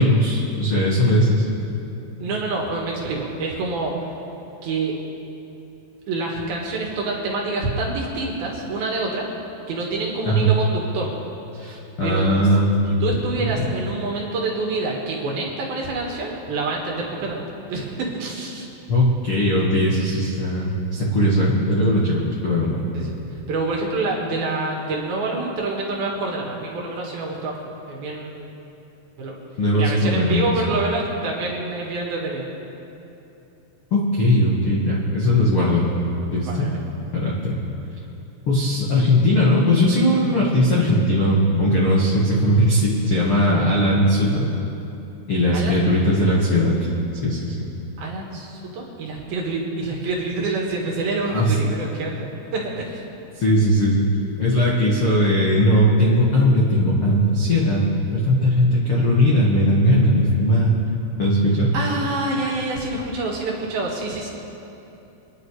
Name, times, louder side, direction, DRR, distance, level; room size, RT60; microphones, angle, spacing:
voice 1, 0.0-1.4 10.3-10.5 11.5-12.8 13.4-13.7 18.9-22.8 29.6-30.5 33.9-35.9 36.3-36.5 37.1-37.6 38.4-44.5 45.3-46.7 47.2-47.5 51.3-51.5 53.4-54.1 54.4-57.8 58.1-60.7 61.2-61.7, left 1 dB, 70° left, -6 dB, 1.2 m, -19 dB
voice 2, 2.2-4.0 4.6-4.9 6.1-9.3 9.7-11.1 12.0-12.3 12.9-18.7 22.9-27.6 27.9-28.5 29.2-29.4 29.7-32.5 36.4-36.8 45.5-45.8 48.0-53.1 61.7-64.3, right 3 dB, 60° right, -2 dB, 3.1 m, -27 dB
27.0 x 10.5 x 4.9 m, 2.9 s
omnidirectional pair, 5.9 m